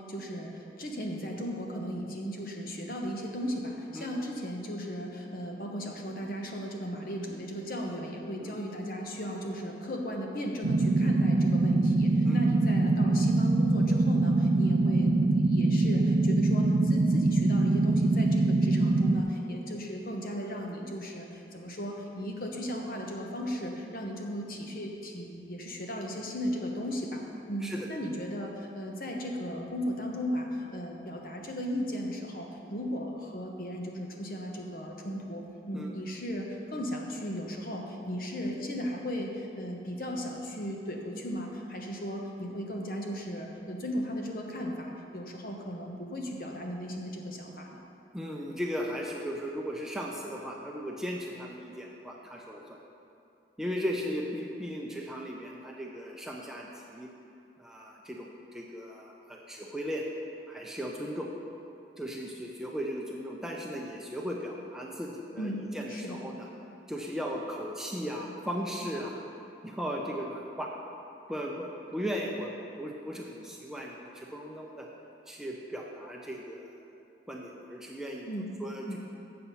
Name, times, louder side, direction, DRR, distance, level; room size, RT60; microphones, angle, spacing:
voice 1, 0.0-27.2 27.5-47.8 65.4-66.2 78.3-78.5 78.9-79.0, equal, 50° left, 0 dB, 1.0 m, -36 dB
sound 1, 10.6-19.2, right 2 dB, 55° right, 0.4 m, -24 dB
voice 2, 48.1-52.8 53.6-57.1 57.6-60.0 60.5-61.3 62.0-66.5 66.9-69.2 69.6-70.7 71.3-74.9 75.3-76.7 77.3-78.9, equal, 5° right, -2 dB, 0.6 m, -37 dB
7.9 x 6.9 x 5.6 m, 2.6 s
head